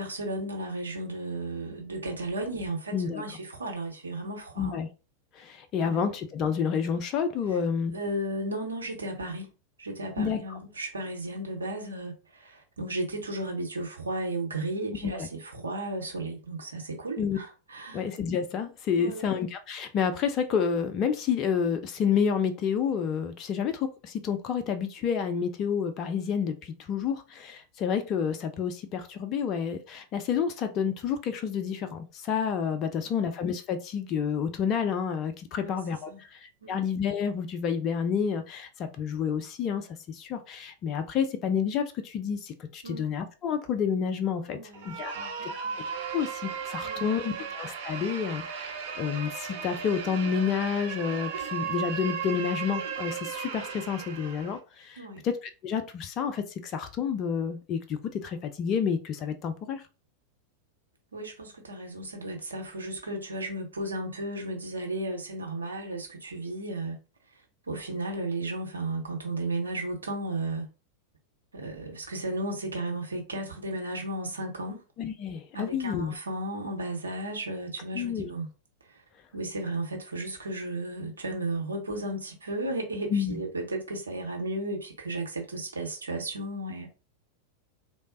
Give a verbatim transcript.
Barcelone, dans la région de de Catalogne et en fait, Mmh, non, il d'accord. fait froid là, il fait vraiment froid, hein. Ouais et avant, tu étais dans une région chaude ou hem? Heu, non, non, j'étais à Paris. J'étais à Paris D'accord. avant. Je suis parisienne de base, heu, donc j'étais toujours habituée au froid et au gris et puis là, Ouais. c'est froid, heu, soleil, donc ça, c'est cool. Oui. Ouais, c'est déjà ça, c'est Ouais, c'est ouais. un gain. Mais après, c'est vrai que même si, heu, c'est une meilleure météo, heu, tu sais jamais trop si ton corps est habitué à une météo, heu, parisienne depuis toujours, c'est vrai que ça peut aussi perturber, ouais. La saison, ça te donne toujours quelque chose de différent. Ça, heu, bah, de toute façon, la fameuse fatigue, heu, automnale, hein, heu, qui te prépare C'est vers, heu, ça. Mmh. vers l'hiver où tu vas hiberner, heu, ça peut jouer aussi, hein, ça, c'est sûr. Mais après, c'est pas négligeable ce que tu dis, c'est que tu t'es Mmh. donnée à fond, hein, pour le déménagement, en fait. Il y a Ouais. peut-être un peu de tout aussi, que ça retombe et tu es installée, heu, hem, si tu as fait autant de ménage, heu, puis déjà deux déménagements, heu, c'est super stressant, ces déménagements. Ouais. Peut-être que déjà tout ça, en fait, c'est que ça retombe, heu et que du coup, tu es très fatiguée, mais que ça va être temporaire. Oui, je pense que tu as raison, ça doit être ça. Faut juste que, tu vois, je me pose un peu, je me dise: «Allez, heu, c'est normal, ce que tu vis», heu, au final, heu, les gens, enfin, quand on déménage autant, heu heu, parce que ça nous, on s'est carrément fait quatre déménagements en cinq ans, Ouais, ah avec un oui! enfant en bas âge, heu, tu vois? Je me dis: Oui. «Bon, oui, c'est vrai, en fait, faut juste que je, tu vois, me repose un petit peu et et puis, Mmh. heu, peut-être que ça ira mieux et puis que j'accepte aussi la situation» et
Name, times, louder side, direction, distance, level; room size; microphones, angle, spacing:
voice 1, 0.0-4.8 5.8-6.0 7.9-9.5 9.8-18.0 19.0-19.3 32.9-33.2 35.5-35.8 36.1-36.2 36.6-36.8 42.8-43.2 44.5-45.7 46.8-47.4 55.0-55.2 61.1-67.0 67.7-70.7 71.5-74.8 75.5-78.5 79.3-86.9, right 2 dB, 75° right, 0.8 m, -34 dB
voice 2, 2.9-3.2 4.6-4.9 5.3-7.9 10.2-10.4 15.0-15.3 17.2-17.4 17.9-44.6 44.9-45.5 46.1-59.8 75.0-76.1 77.9-78.3 83.1-83.4, left 7 dB, 35° left, 0.4 m, -29 dB
sound 1, 44.7-54.6, right 7 dB, 50° right, 0.6 m, -36 dB
3.2 x 2.0 x 2.5 m
figure-of-eight pair, 90°, 0 cm